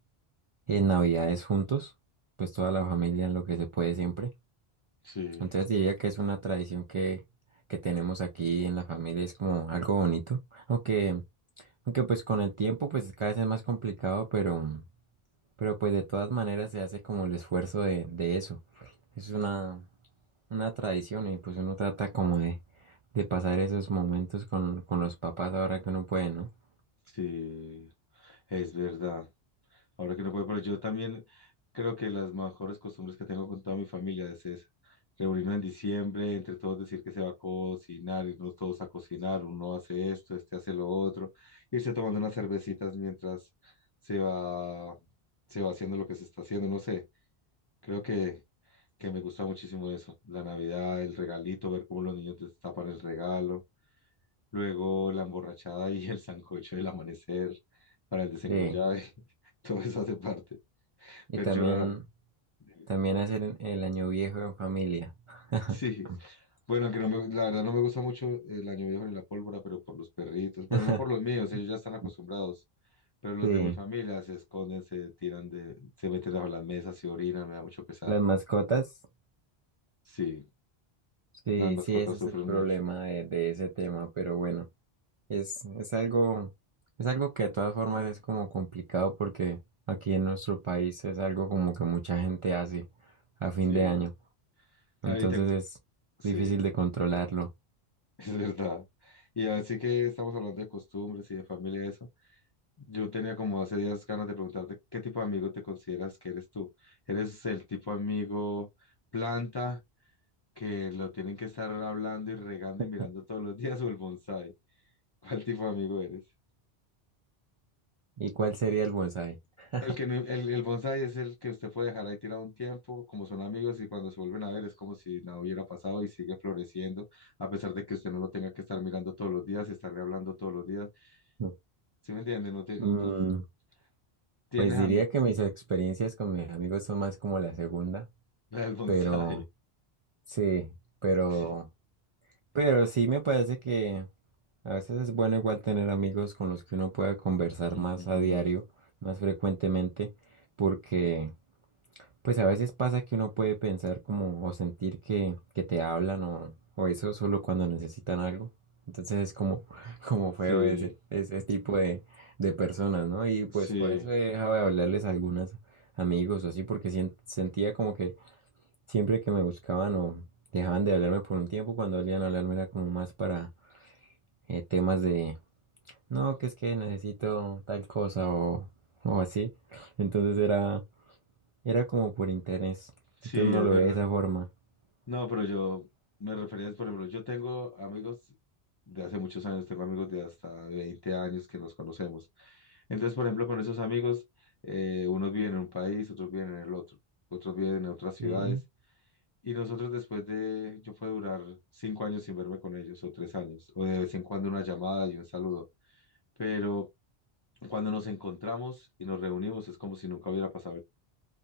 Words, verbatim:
En Navidades juntos, pues toda la familia en lo que se puede siempre. Sí, Entonces diría que es una tradición que, que tenemos aquí en la familia, es como algo bonito. Aunque, aunque pues con el tiempo pues cada vez es más complicado, pero, pero pues de todas maneras se hace como el esfuerzo de, de eso. Es una, una tradición y pues uno trata como de, de pasar esos momentos con, con los papás ahora que uno puede, ¿no? sí, es verdad. Ahora que no puedo, pero yo también creo que las mejores costumbres que tengo con toda mi familia es esa. Reunirnos en diciembre, entre todos decir que se va a cocinar, irnos todos a cocinar, uno hace esto, este hace lo otro, irse tomando unas cervecitas mientras se va, se va haciendo lo que se está haciendo, no sé. Creo que, que me gusta muchísimo eso, la Navidad, el regalito, ver cómo los niños destapan el regalo, luego la emborrachada y el sancocho del amanecer para el Sí. desenguayabe, todo eso hace parte. Y Pero yo, también, también hacer el año viejo en familia. sí, bueno, que no me- la verdad no me gusta mucho el año viejo ni la pólvora, pero por los perritos, pero no por los míos, ellos ya están acostumbrados. Pero los de mi Sí. familia se esconden, se tiran de, se meten bajo las mesas, se orinan, me da mucho Las pesar. mascotas. Sí, las Sí, sí, ese mascotas es el sufren mucho. problema de, de ese tema, pero bueno, es, es algo, es algo que de todas formas es como complicado porque aquí en nuestro país es algo como que mucha gente hace a fin de Sí. año, Ahí te, entonces es difícil de sí, controlarlo. es verdad. Y así que estamos hablando de costumbres y de familia y eso. Yo tenía como hace días ganas de preguntarte qué tipo de amigo te consideras que eres tú. ¿Eres el tipo de amigo planta que lo tienen que estar hablando y regando y mirando todos los días o el bonsai? ¿Cuál tipo de amigo eres? ¿Y cuál sería el bonsai? El que no- el, el bonsai es el que usted puede dejar ahí tirado un tiempo, como son amigos y cuando se vuelven a ver es como si nada hubiera pasado y sigue floreciendo, a pesar de que usted no lo tenga que estar mirando todos los días y estarle hablando todos los días. ¿Sí me entiende? No te, entonces, Mm, pues tienes a mí, diría que mis experiencias con mis amigos son más como la segunda, el bonsai. pero sí, pero, pero sí me parece que a veces es bueno igual tener amigos con los que uno pueda conversar más a diario, más frecuentemente, porque pues a veces pasa que uno puede pensar como o sentir que, que te hablan o, o eso solo cuando necesitan algo. Entonces es como, como feo ese, Sí, ese tipo de, de personas, ¿no? Y pues por eso sí, he dejado de hablarles a algunos amigos o así, porque sien- sentía como que siempre que me buscaban o dejaban de hablarme por un tiempo, cuando volvían a hablarme era como más para eh, temas de, no, que es que necesito tal cosa o, o así. Entonces era, era como por interés. Entonces sí, no es lo ve de verdad. esa forma. No, pero yo me refería, es, por ejemplo, yo tengo amigos de hace muchos años, tengo amigos de hasta veinte años que nos conocemos. Entonces, por ejemplo, con esos amigos, eh, unos viven en un país, otros viven en el otro, otros viven en otras Sí, ciudades. Y nosotros después de, yo puedo durar cinco años sin verme con ellos, o tres años, o de vez en cuando una llamada y un saludo. Pero cuando nos encontramos y nos reunimos es como si nunca hubiera pasado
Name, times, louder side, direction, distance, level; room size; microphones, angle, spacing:
voice 1, 0.7-1.9 2.4-4.3 5.4-7.2 7.7-11.2 11.9-14.8 15.6-18.9 19.2-19.8 20.5-22.6 23.1-26.5 58.5-58.8 61.3-62.0 62.9-65.8 70.7-71.0 73.4-73.8 78.0-78.9 81.5-84.7 85.3-86.5 87.0-89.6 89.9-92.9 93.4-94.1 95.0-95.6 96.2-97.5 112.8-113.1 118.2-119.9 131.4-131.5 132.8-133.4 134.6-138.1 138.9-139.4 140.3-140.7 141.0-141.7 142.5-144.1 144.6-148.6 149.0-150.1 150.6-151.3 152.2-158.5 159.0-165.5 166.0-168.1 168.9-170.2 170.5-173.5 173.8-173.9 174.5-175.4 176.1-178.6 179.0-180.8 181.6-182.9 183.3-184.5 198.2-198.6, right 5 dB, 55° right, 0.3 m, -29 dB
voice 2, 5.0-5.6 27.1-27.9 28.2-29.3 30.0-43.7 44.0-45.0 45.5-47.0 47.8-48.4 49.0-53.6 54.5-57.6 58.1-59.1 59.6-60.6 61.0-61.9 62.8-62.9 65.7-72.6 73.2-78.1 80.1-80.5 81.6-82.7 93.7-93.9 95.1-95.5 96.2-96.6 98.2-102.0 102.8-108.7 109.1-109.8 110.6-114.5 115.2-116.2 119.8-131.2 132.0-133.1 134.5-135.0 138.5-139.4 141.3-141.4 147.7-148.4 160.5-160.9 163.5-164.1 183.2-184.0 185.1-185.9 186.2-188.2 188.9-194.2 194.6-197.0 197.3-198.6 199.4-205.7 206.4-206.9 207.6-210.8, left 4 dB, 40° left, 0.3 m, -34 dB
2.4 x 2.3 x 2.7 m
omnidirectional pair, 1.1 m